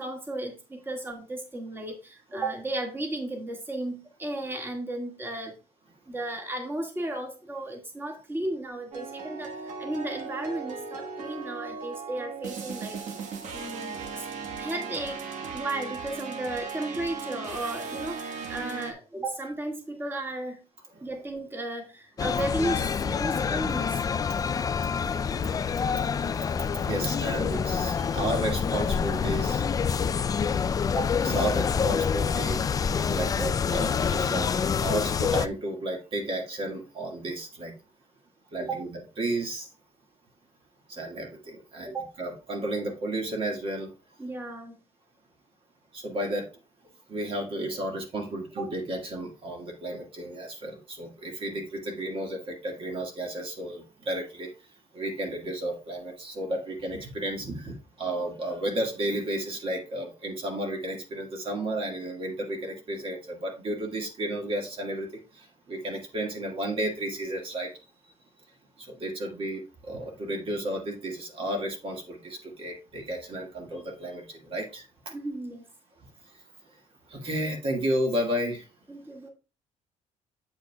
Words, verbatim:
Also it's because of this thing, like uh, they are breathing in the same air, and then the, the atmosphere also, it's not clean nowadays. Even the, I mean, the environment is not clean nowadays. They are facing like mm, headache. Why? Because of the temperature, or you know, uh, sometimes people are getting uh, a very serious illness. Yes, and it's our responsibilities. It's our responsibility, like uh, also trying to like take action on this, like planting the trees and everything, and uh, controlling the pollution as well. Yeah. So by that, we have to. It's our responsibility to take action on the climate change as well. So if we decrease the greenhouse effect, the greenhouse gases, so directly we can reduce our climate, so that we can experience uh, uh, weather's daily basis. Like uh, in summer, we can experience the summer, and in winter we can experience the winter. But due to these greenhouse gases and everything, we can experience in a one day three seasons, right? So this should be uh, to reduce all this. This is our responsibilities to take take action and control the climate change, right? Mhm, yes. Okay, thank you. Bye bye. Thank you.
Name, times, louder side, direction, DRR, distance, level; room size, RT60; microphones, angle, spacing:
voice 1, 0.0-5.5 6.1-13.0 13.5-14.3 14.5-15.2 15.5-20.6 21.0-24.0 30.9-31.6 38.6-38.8 41.8-42.1 44.2-44.8 48.6-48.7 75.1-75.6 78.9-79.3, right 2 dB, 15° right, 2 dB, 1.8 m, -34 dB
Run Under The Sun, 8.9-18.9, right 5 dB, 65° right, 1.4 m, -37 dB
sound 1, 22.2-35.5, left 6 dB, 25° left, 0.4 m, -27 dB
voice 2, 25.3-29.7 31.2-32.6 33.0-37.7 38.5-39.7 40.9-43.9 45.9-46.5 47.1-54.5 54.9-65.1 65.3-67.7 68.8-74.8 77.1-78.6, right 1 dB, 40° right, 2 dB, 1.7 m, -33 dB
8.1 x 8.0 x 2.3 m, 0.30 s
cardioid pair, 135°, 14 cm